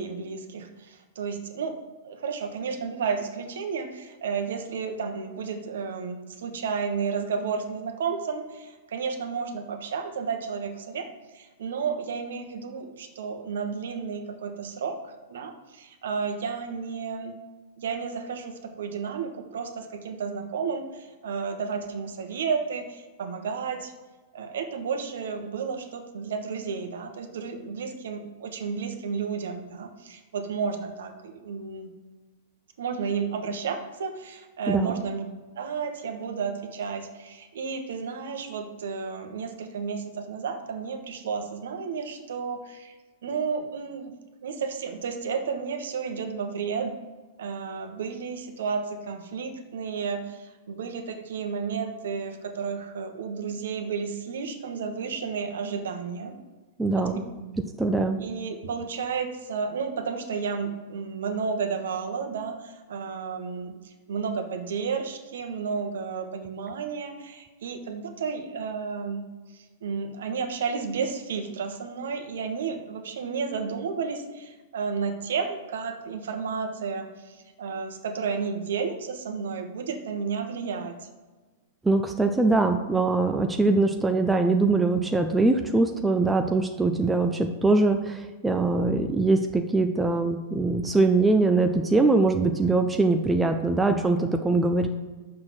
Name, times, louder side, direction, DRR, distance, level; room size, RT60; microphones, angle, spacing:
voice 1, 0.0-1.8 2.0-11.1 11.3-17.3 17.8-23.9 24.3-31.9 32.8-35.2 35.5-42.9 43.2-44.1 44.4-47.0 47.4-56.4 57.0-57.1 58.2-81.1, right 5 dB, 70° right, 6 dB, 1.3 m, -32 dB
voice 2, 34.7-35.0 56.8-57.2 57.8-58.2 81.8-94.9, right 3 dB, 10° right, 4 dB, 0.7 m, -22 dB
6.6 x 6.1 x 7.5 m, 1.3 s
hypercardioid pair, 105°, 0 cm